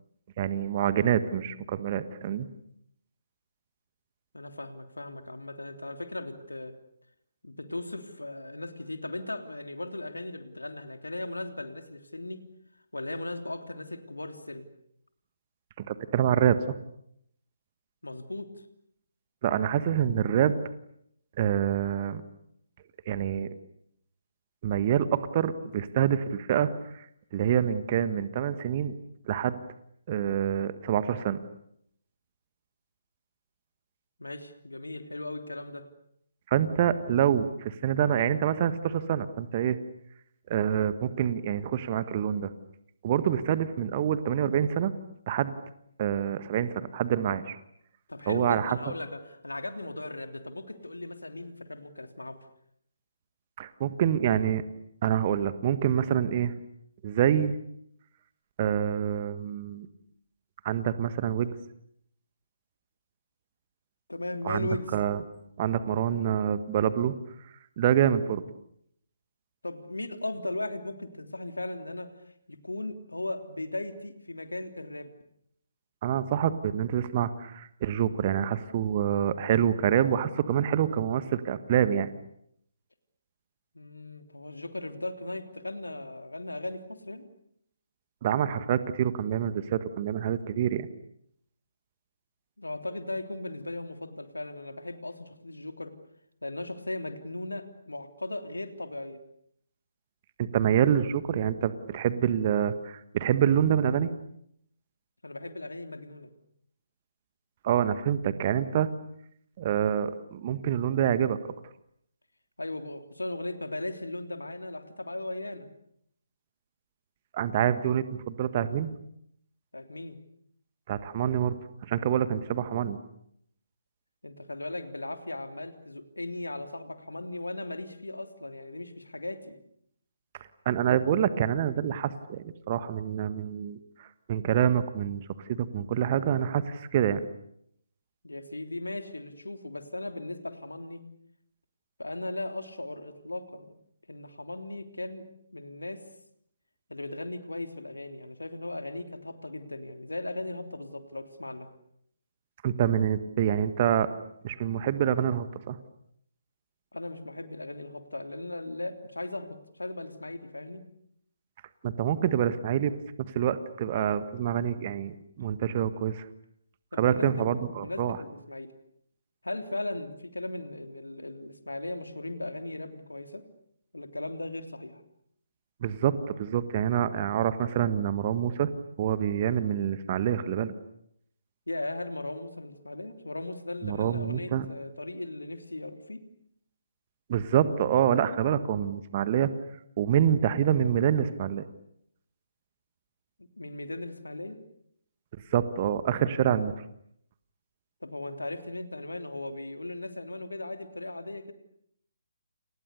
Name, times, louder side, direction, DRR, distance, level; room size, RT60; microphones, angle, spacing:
voice 1, 0.4-2.5 15.8-16.6 19.4-20.6 21.4-22.2 23.1-23.5 24.6-27.0 27.3-28.9 29.3-29.6 30.1-31.4 36.5-39.8 40.5-42.5 43.0-44.9 45.3-45.6 46.0-47.6 48.3-48.8 53.6-54.6 55.0-56.5 57.0-57.5 58.6-59.9 60.6-61.5 64.4-65.2 65.6-67.1 67.8-68.4 76.0-82.1 88.2-90.9 100.4-104.1 107.6-108.9 109.6-111.4 117.3-118.9 120.9-121.6 121.8-123.0 130.6-135.2 135.6-137.2 152.6-154.1 154.4-155.8 161.8-162.9 163.2-166.2 167.0-168.2 175.8-178.7 179.0-180.7 183.8-184.6 187.3-189.5 190.0-191.6 195.5-196.7, right 9 dB, 30° right, 13 dB, 1.6 m, -26 dB
voice 2, 4.3-6.8 7.4-12.4 12.9-14.7 18.0-18.5 34.2-35.9 48.1-52.4 64.1-64.9 69.6-72.1 72.5-75.1 83.7-87.3 92.6-95.9 96.4-99.2 105.2-106.3 112.6-115.7 119.7-120.2 124.2-129.5 138.2-141.0 142.0-143.7 144.1-145.3 145.5-146.0 146.9-151.7 156.9-160.8 166.9-168.7 169.4-173.4 173.9-175.0 181.7-186.2 193.4-194.6 198.0-201.5, left 2 dB, 75° left, 7 dB, 3.3 m, -37 dB
29.5 x 28.5 x 6.8 m, 0.72 s
figure-of-eight pair, 140°, 0 cm